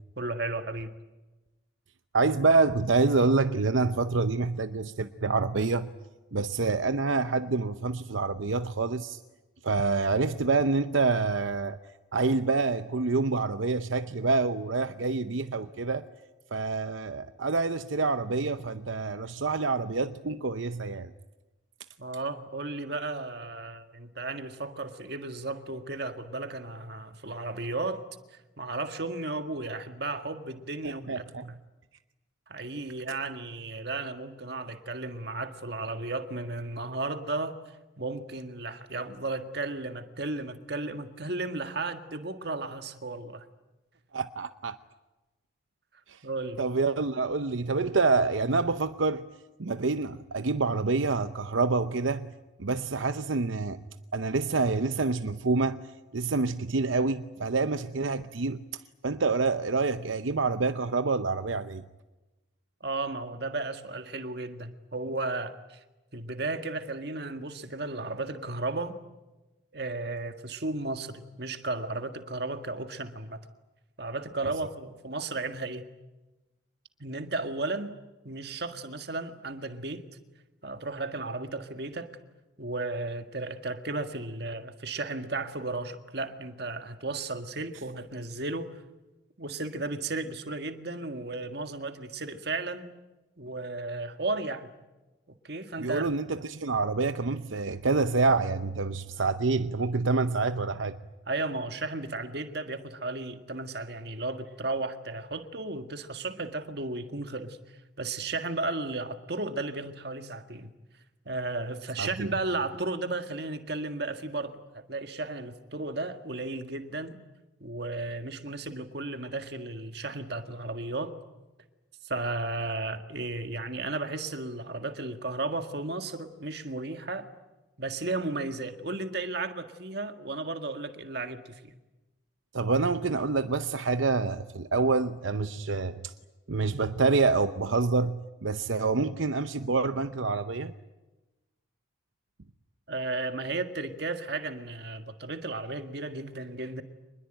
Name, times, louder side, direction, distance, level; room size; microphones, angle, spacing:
voice 1, 0.2-0.9 22.0-28.0 28.6-31.3 32.5-37.6 38.0-43.5 46.2-46.6 62.8-65.8 66.1-69.0 69.7-73.4 74.0-75.9 77.0-78.0 78.2-80.1 80.6-82.1 82.6-88.7 89.4-92.9 93.4-94.7 95.3-96.1 101.3-110.7 111.3-117.2 117.6-121.1 122.0-127.3 127.8-131.7 142.9-146.8, right 2 dB, 55° right, 1.8 m, -34 dB
voice 2, 2.1-5.9 6.3-9.2 9.6-11.8 12.1-16.0 16.5-21.1 30.8-31.5 44.1-44.8 46.1-46.2 46.6-49.2 49.6-52.3 52.6-53.9 54.1-55.8 56.1-58.6 59.0-61.8 95.8-101.0 112.0-112.3 132.5-136.1 136.5-140.7, right 3 dB, 80° right, 0.8 m, -27 dB
25.5 x 21.0 x 9.0 m
head